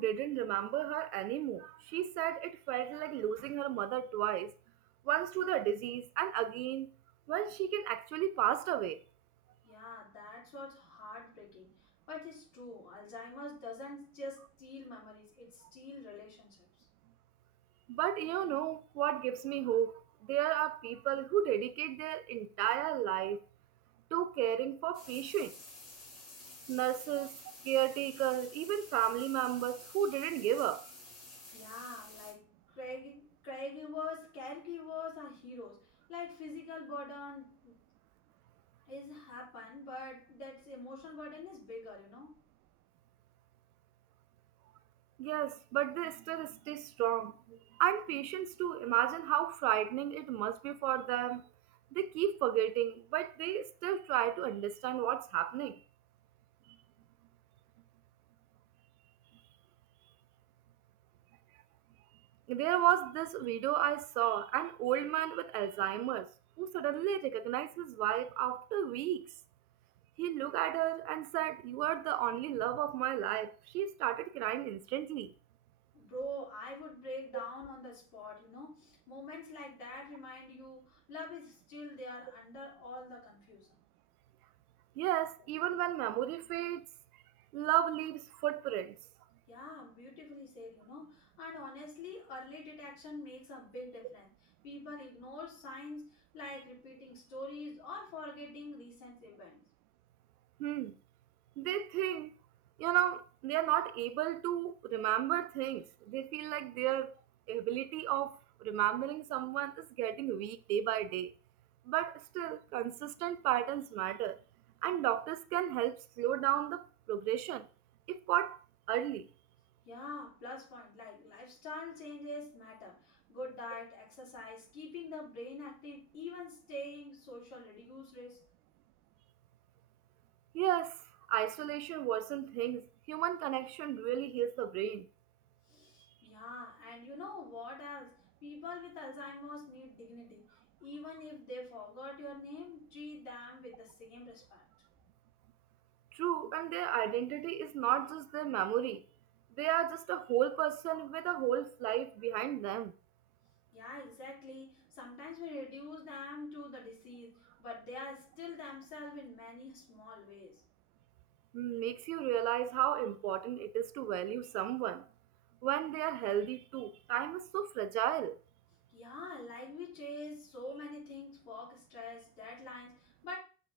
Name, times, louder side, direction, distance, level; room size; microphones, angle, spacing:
voice 1, 0.0-4.5 5.1-6.9 7.3-9.0 17.9-20.0 20.3-23.4 24.1-25.6 26.7-27.3 27.7-30.9 45.2-51.5 51.9-55.8 62.5-66.3 66.6-69.3 70.2-75.3 85.0-86.8 87.5-89.0 100.6-101.0 101.6-102.3 102.8-107.1 107.5-111.3 111.9-114.4 114.8-117.7 118.1-118.6 118.9-119.3 130.5-131.0 131.3-135.1 146.1-149.0 149.6-152.9 161.5-165.1 165.6-168.4, right 12 dB, 75° right, 0.6 m, -33 dB
voice 2, 9.6-16.9 27.1-27.3 31.2-37.8 38.9-42.4 75.9-83.8 89.5-99.6 119.8-128.4 135.7-144.6 153.7-160.6 168.9-173.4, left 2 dB, 70° left, 3.6 m, -46 dB
sound 1, 24.9-32.3, left 2 dB, 90° left, 2.3 m, -52 dB
7.1 x 5.7 x 3.5 m
figure-of-eight pair, 55°, 45 cm